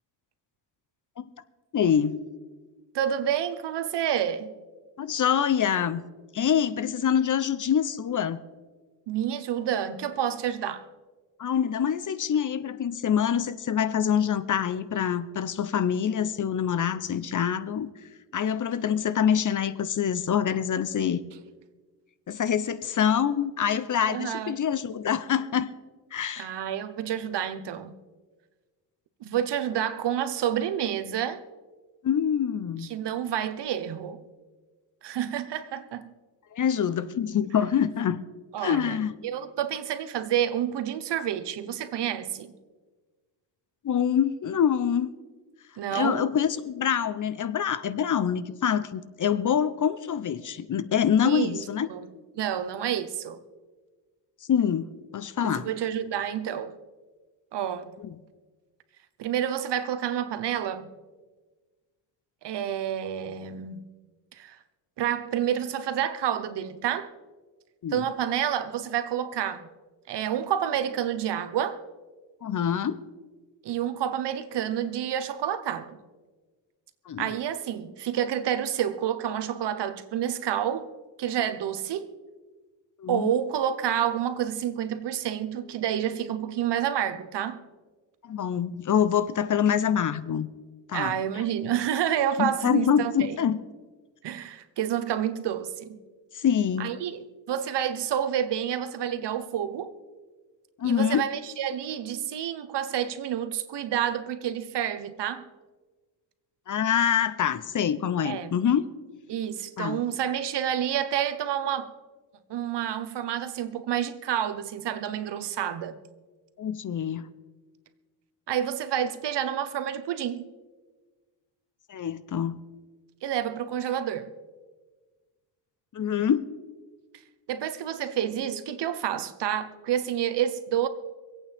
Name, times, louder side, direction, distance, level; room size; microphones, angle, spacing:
voice 1, 1.7-2.2 5.0-6.0 6.3-8.4 11.4-17.9 18.3-21.2 22.3-25.7 26.1-26.5 32.0-32.9 36.5-38.2 38.6-39.1 43.8-45.1 45.9-51.9 54.5-55.7 58.0-58.1 67.8-68.0 72.4-73.0 77.1-77.2 83.0-83.3 88.2-90.5 90.9-91.2 92.4-93.6 96.3-96.9 100.8-101.2 106.7-108.8 109.8-110.0 116.6-117.3 121.9-122.6 125.9-126.5, left 8 dB, 45° left, 0.8 m, -25 dB
voice 2, 2.9-4.5 9.1-10.8 24.1-24.6 26.4-28.0 29.2-31.4 32.8-34.2 35.0-36.1 38.5-39.0 39.2-42.6 45.8-46.3 51.2-51.6 51.9-53.4 55.4-56.8 57.5-57.9 59.2-60.9 62.4-63.9 64.3-64.6 65.0-67.1 67.9-69.7 70.1-71.8 73.6-76.0 77.2-80.9 81.2-82.1 83.1-87.6 90.9-93.4 94.2-96.0 96.8-99.9 100.8-105.5 108.2-108.5 109.3-111.9 112.5-116.0 118.5-120.4 123.2-124.3 127.5-130.9, right 10 dB, 70° right, 1.1 m, -29 dB
26.0 x 8.7 x 3.5 m
cardioid pair, 80°, 43 cm